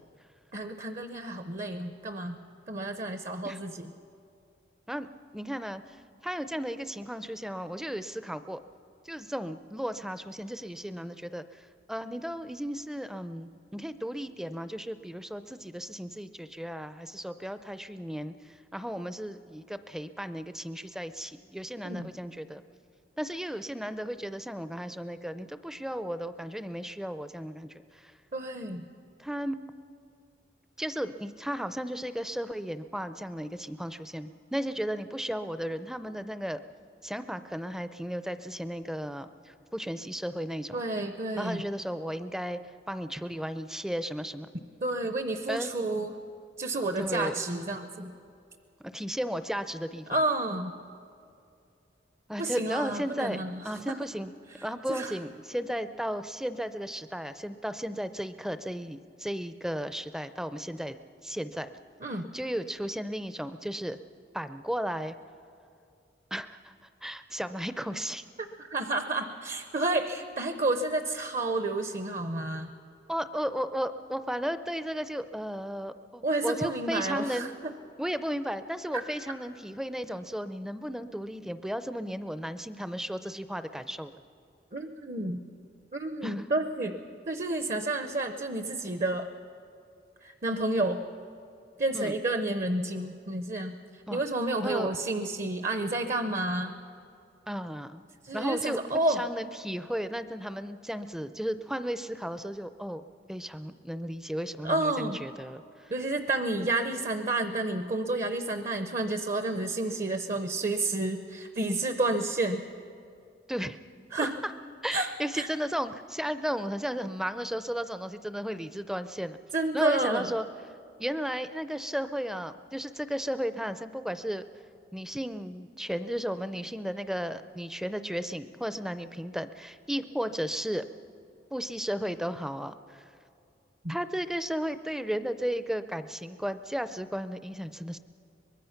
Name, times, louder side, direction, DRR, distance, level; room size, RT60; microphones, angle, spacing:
voice 1, 0.5-2.4 2.7-3.9 21.8-22.1 28.3-28.8 40.7-41.6 44.8-46.1 46.6-48.1 50.1-50.7 52.4-54.0 54.6-55.2 62.0-62.3 68.6-72.7 76.2-77.7 84.7-85.4 85.9-87.0 87.3-89.3 90.2-91.0 91.8-96.7 98.2-99.3 104.6-105.2 105.9-112.6 114.1-114.4 114.9-115.1 115.3-115.5 119.5-120.4 133.8-134.0, right 2 dB, 45° right, 8 dB, 0.7 m, -30 dB
voice 2, 5.3-8.6 9.0-22.6 23.2-28.1 29.2-29.6 30.8-36.6 37.0-40.8 41.4-42.6 42.9-44.5 45.5-45.7 47.0-47.4 48.8-50.1 52.3-54.3 54.6-61.0 61.2-61.7 62.3-64.0 64.3-65.1 66.3-66.7 67.0-68.2 73.1-77.5 78.0-84.1 86.2-86.4 91.9-92.1 94.1-94.2 94.6-94.9 97.5-98.0 98.3-98.8 99.1-103.0 103.3-105.9 113.5-113.8 114.2-114.3 114.8-119.4 119.7-120.4 121.0-124.4 124.9-130.8 131.5-133.0 133.9-138.0, equal, 5° right, 11 dB, 0.5 m, -34 dB
24.0 x 21.0 x 5.8 m, 2.5 s
head